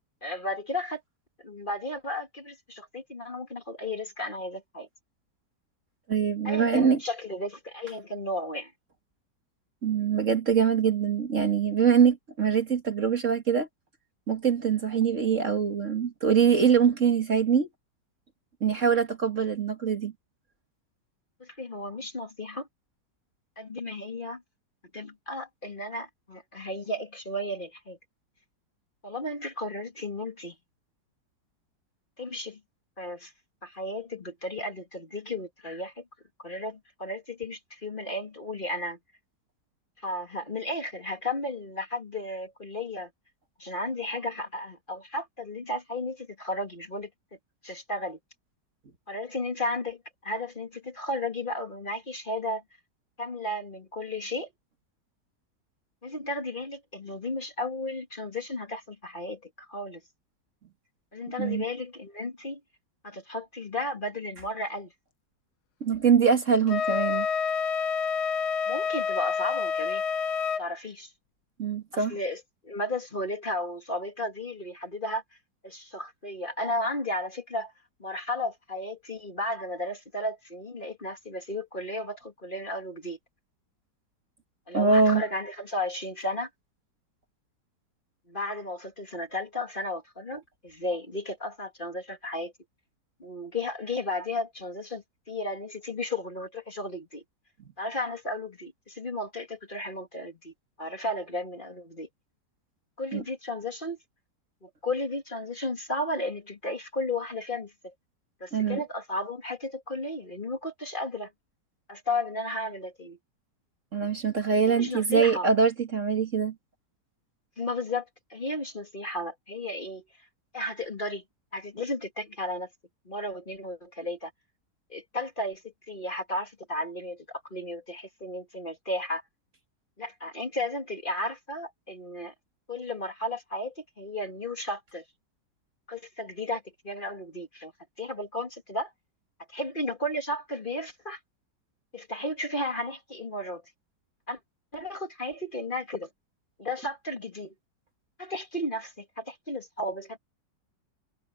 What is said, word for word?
آه، بعد كده خدت، بعديها بقى كبرت في شخصيتي ان انا ممكن اخد اي ريسك انا عايزاه في حياتي، طيب ايا بما كان انك شكل الريسك، ايا كان نوعه يعني. مم، بجد جامد جدا. يعني بما انك مريتي بتجربة شبه كده، ممكن تنصحيني بإيه او تقولي لي ايه اللي ممكن يساعدني اني احاول اتقبل النقلة دي؟ بصي، هو مش نصيحة قد ما هي هتبقى ان انا اهيئك شوية للحاجة. طالما انت قررتي ان انت تمشي في في حياتك بالطريقة اللي ترضيكي وتريحك، قررت قررتي تمشي في يوم من الأيام تقولي أنا ه... ه... من الآخر هكمل لحد كلية عشان عندي حاجة أحققها، أو حتى اللي أنت عايز حاجة إن أنت تتخرجي، مش بقولك تت- تشتغلي. قررتي إن أنت عندك هدف إن أنت تتخرجي بقى ويبقى معاكي شهادة كاملة من كل شيء. لازم تاخدي بالك إنه دي مش أول ترانزيشن هتحصل في حياتك خالص. لازم تاخدي مم. بالك إن أنت هتتحطي في ده بدل المرة ألف. ممكن دي اسهلهم كمان. ممكن تبقى أصعبهم كمان، متعرفيش. مم، صح. أصل مدى سهولتها وصعوبتها دي اللي بيحددها الشخصية. أنا عندي على فكرة مرحلة في حياتي بعد ما درست ثلاث سنين، لقيت نفسي بسيب الكلية وبدخل كلية من أول وجديد، اللي هو اه. هتخرج عندي خمسة وعشرين سنة. بعد ما وصلت لسنة تالتة سنة واتخرج، ازاي؟ دي كانت أصعب ترانزيشن في حياتي. جه جه بعديها ترانزيشن كتيرة، ان انت تسيبي شغل وتروحي شغل جديد، تعرفي على ناس من اول وجديد، تسيبي منطقتك وتروحي منطقة جديد، تعرفي على جيران من اول وجديد. كل دي ترانزيشنز، وكل دي ترانزيشنز صعبة لان بتبدأي في كل واحدة فيها من الصفر. بس مم. كانت اصعبهم حتة الكلية، لان ما كنتش قادرة استوعب ان انا هعمل ده تاني. انا مش هي متخيلة مش انتي ازاي نصيحة. قدرتي تعملي كده. ما بالظبط، هي مش نصيحة بقى، هي ايه؟ هتقدري، هت... لازم تتكي على نفسك مرة واتنين وتلاتة. التالتة يا ستي هتعرفي تتعلمي وتتأقلمي وتحسي ان انت مرتاحة. لا، انت لازم تبقي عارفة ان كل مرحلة في حياتك هي نيو شابتر، قصة جديدة هتكتبيها من اول وجديد. لو خدتيها بالكونسبت ده هتحبي ان كل شابتر بيفتح تفتحيه وتشوفي ه- هنحكي ايه المرة دي. انا أنا باخد حياتي كأنها كده، ده شابتر جديد. هتحكي لنفسك، هتحكي لاصحابك،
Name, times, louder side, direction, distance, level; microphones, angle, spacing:
voice 1, 0.2-1.0 1.4-4.9 6.4-8.7 21.4-22.7 23.6-24.4 24.9-28.0 29.0-30.5 32.2-32.6 33.0-33.3 33.6-36.0 36.4-39.0 40.0-43.1 43.6-47.1 47.6-48.2 49.1-52.6 53.2-54.5 56.0-60.0 61.1-62.6 63.0-64.9 68.7-70.0 70.6-71.1 71.9-75.2 75.6-77.7 78.0-83.2 84.7-86.5 88.3-92.5 93.2-97.2 97.8-100.5 100.8-102.1 103.0-104.0 104.6-107.9 108.4-111.3 111.9-113.2 114.6-115.5 117.6-120.0 120.5-121.2 121.5-122.7 123.1-124.3 124.9-129.2 130.0-132.3 132.7-135.0 135.9-137.7 138.0-138.9 139.5-141.2 141.9-143.6 144.3-144.4 144.7-146.1 146.6-147.5 148.2-150.2, left 1 dB, 30° left, 2.3 m, -34 dB
voice 2, 6.1-7.0 9.8-13.7 14.3-17.7 18.6-20.1 61.4-61.6 65.8-67.3 71.6-72.2 84.7-85.2 103.1-103.2 108.5-108.8 113.9-116.5, right 6 dB, 45° right, 2.1 m, -23 dB
Wind instrument woodwind instrument, 66.7-70.6, left 6 dB, 65° left, 1.3 m, -28 dB
omnidirectional pair, 1.9 m